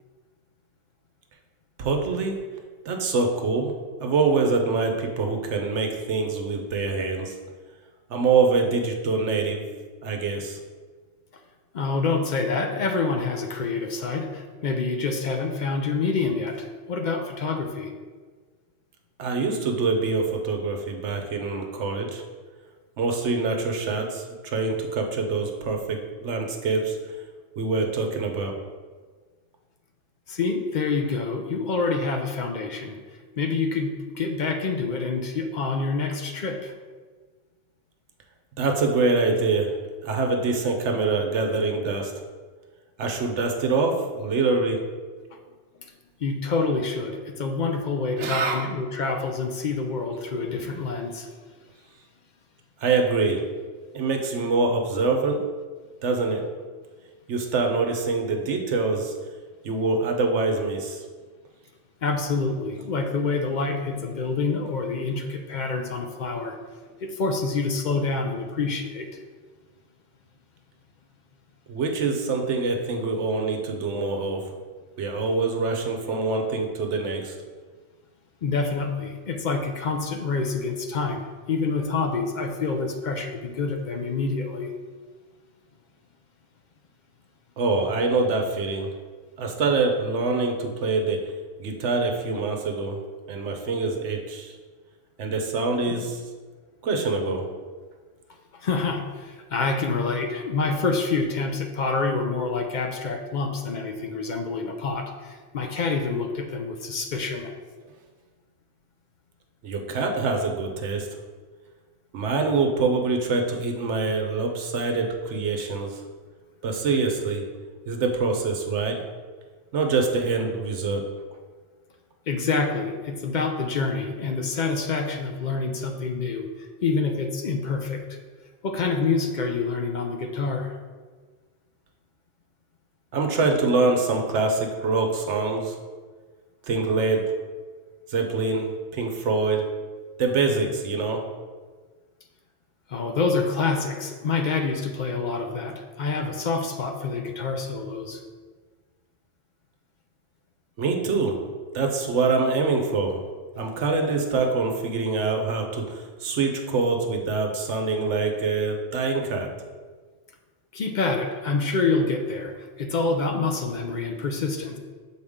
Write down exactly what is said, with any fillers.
Pottery? That's so cool. I've always admired people who can make things with their hands. I'm more of a digital native, I guess. Oh, don't say that. Everyone has a creative side. Maybe you just haven't found your medium yet. What about photography? I used to do a bit of photography back in college, mostly natural shots, trying to capture those perfect landscapes we were talking about. See, there you go. You already have a foundation. Maybe you could get back into it and on your next trip. That's a great idea. I have a decent camera gathering dust. I should dust it off, literally. You totally should. It's a wonderful way to document your travels and see the world through a different lens. I agree. It makes you more observant, doesn't it? You start noticing the details you will otherwise miss. Absolutely. Like the way the light hits a building or the intricate patterns on a flower. It forces you to slow down and appreciate. Which is something I think we all need to do more of. We are always rushing from one thing to the next. Definitely. It's like a constant race against time. Even with hobbies, I feel this pressure to be good at them immediately. Oh, I know that feeling. I started learning to play the guitar a few months ago, and my fingers itch, and the sound is questionable. I can relate. My first few attempts at pottery were more like abstract lumps than anything resembling a pot. My cat even looked at them with suspicion. Your cat has a good taste. Mine will probably try to eat my lopsided creations. But seriously, it's the process, right? Not just the end result. Exactly. It's about the journey and the satisfaction of learning something new, even if it's imperfect. What kind of music are you learning on the guitar? I'm trying to learn some classic rock songs. Think Led Zeppelin, Pink Floyd, the basics, you know. Oh, those are classics. My dad used to play a lot of that. I have a soft spot for the guitar solos. Me too. That's what I'm aiming for. I'm currently stuck on figuring out how to switch chords without sounding like a dying cat. Keep at it. I'm sure you'll get there. It's all about muscle memory and persistence.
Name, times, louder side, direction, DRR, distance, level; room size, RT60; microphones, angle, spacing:
voice 1, 1.8-2.4 2.8-3.7 4.0-7.4 8.1-9.6 10.0-10.6 19.2-22.2 23.0-27.0 27.6-28.5 38.6-39.7 40.0-42.1 43.0-44.8 48.2-48.6 52.8-53.4 53.9-55.4 56.0-56.4 57.3-59.1 59.6-61.0 71.7-74.5 75.0-77.3 87.6-88.9 89.4-91.3 91.6-94.6 95.2-96.2 96.8-97.5 109.6-111.1 112.1-116.0 116.6-117.4 117.9-119.0 119.7-121.1 133.1-135.8 136.7-137.3 138.1-139.7 140.2-141.2 150.8-151.4 151.7-153.2 153.6-159.5, right 3 dB, 70° right, 3 dB, 1.0 m, -25 dB
voice 2, 11.7-17.9 30.3-33.0 33.3-36.7 46.2-51.3 62.0-66.6 67.0-69.1 78.4-84.7 95.9-96.1 98.5-107.5 122.3-128.0 128.6-130.8 142.9-148.2 160.7-164.8, left 4 dB, 55° left, 4 dB, 0.5 m, -27 dB
6.6 x 4.2 x 3.6 m, 1.5 s
omnidirectional pair, 1.3 m